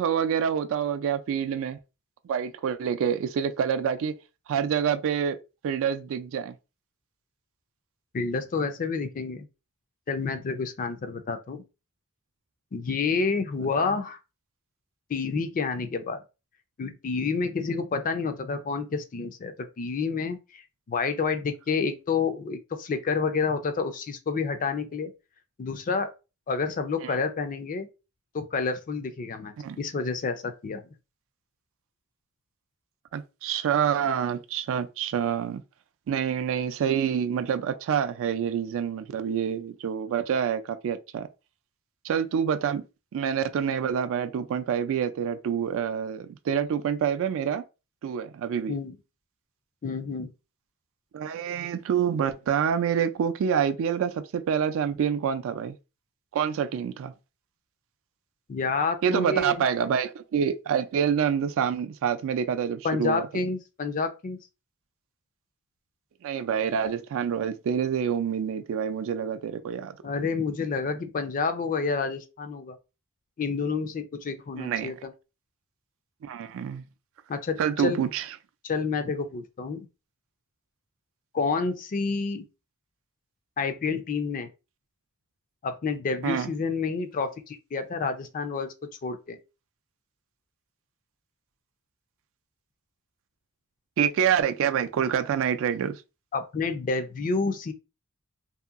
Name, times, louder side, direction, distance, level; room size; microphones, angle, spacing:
voice 1, 0.0-1.8 2.2-4.1 4.5-5.4 5.6-6.5 27.0-27.2 29.6-29.8 33.1-35.6 36.1-41.3 42.0-42.8 43.1-47.6 48.0-48.7 51.1-55.8 56.3-57.1 59.0-63.3 66.2-70.0 74.6-74.9 76.2-76.8 77.6-78.2 86.2-86.5 94.0-96.0, right 8 dB, 60° right, 0.3 m, -27 dB
voice 2, 8.1-9.5 10.1-11.6 12.7-14.2 15.1-16.2 16.8-25.1 25.6-26.1 26.5-27.9 28.3-30.9 48.7-48.9 49.8-50.3 58.5-59.6 62.8-64.4 70.0-72.8 73.4-75.1 77.3-78.0 78.6-79.9 81.3-82.4 83.6-84.5 85.6-88.7 89.0-89.4 96.3-97.7, left 4 dB, 40° left, 0.4 m, -29 dB
2.7 x 2.5 x 2.4 m
head